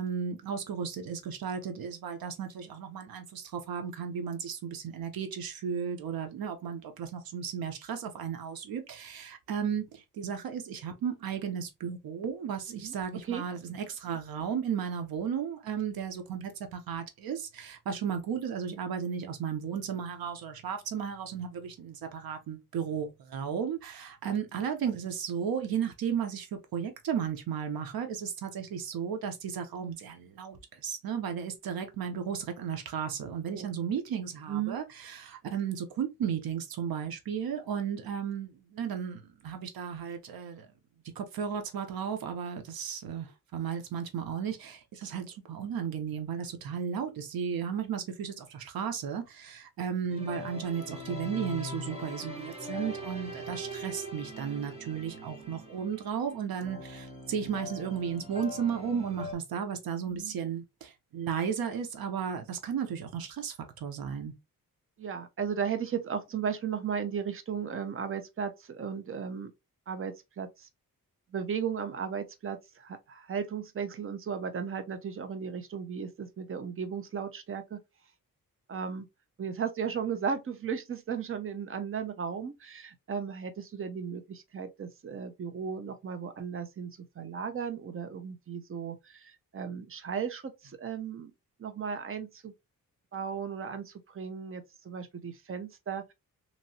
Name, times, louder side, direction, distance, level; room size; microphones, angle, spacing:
voice 1, 0.0-40.7 41.2-64.3, right 7 dB, 85° right, 0.7 m, -34 dB
voice 2, 12.7-13.4 33.5-33.7 34.5-34.8 60.0-60.3 65.0-69.5 69.9-70.7 71.3-77.8 78.7-79.1 79.4-91.3 91.6-92.5 93.1-96.1, right 7 dB, 35° right, 0.7 m, -35 dB
sound 1, 50.1-59.3, left 1 dB, 15° right, 1.0 m, -42 dB
3.0 x 2.7 x 2.7 m
cardioid pair, 90°, 35 cm